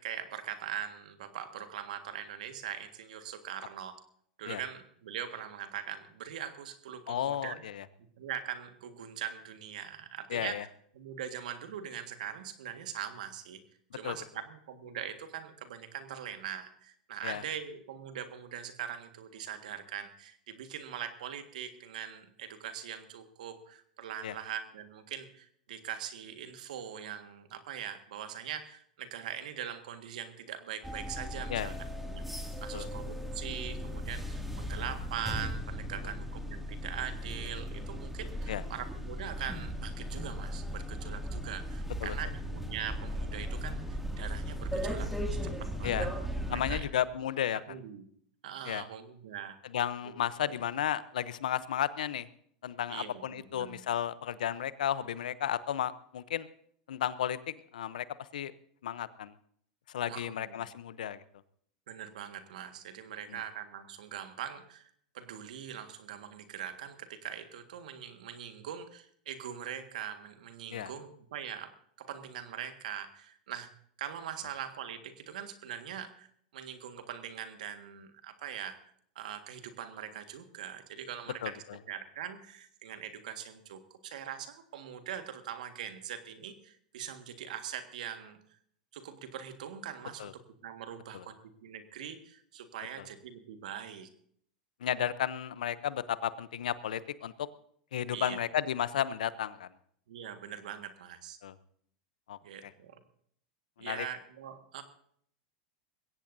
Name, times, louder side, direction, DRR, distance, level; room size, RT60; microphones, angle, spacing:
voice 1, 0.0-4.0 4.4-7.6 8.0-10.7 10.9-13.6 13.9-31.7 32.1-32.2 32.6-43.8 44.2-46.1 46.5-47.1 47.7-48.0 48.4-49.6 50.0-50.1 50.4-50.6 52.9-53.8 60.1-60.6 61.9-71.7 72.0-73.7 74.0-78.8 79.1-88.4 88.9-94.1 98.1-98.4 100.1-101.4 102.4-103.0 103.8-104.8, right 9 dB, 75° right, 8 dB, 1.7 m, -42 dB
voice 2, 7.1-7.8 10.3-10.6 14.0-14.2 17.2-17.4 24.2-24.3 31.5-31.7 32.7-32.9 38.5-38.6 42.0-42.1 45.8-46.1 46.5-47.6 48.7-48.8 49.7-52.3 52.6-56.5 56.9-58.0 58.3-58.5 58.8-59.3 59.9-61.2 63.3-63.4 70.7-70.9 81.4-81.5 90.2-90.3 91.1-91.2 93.0-93.1 94.8-97.5 97.9-99.7 101.4-101.6 102.3-102.4 103.8-104.1, left 10 dB, 80° left, 17 dB, 0.7 m, -33 dB
sound 1, 30.8-46.8, equal, 5° right, 2.3 m, -37 dB
21.0 x 16.5 x 2.7 m, 0.63 s
hypercardioid pair, 105°, 4 cm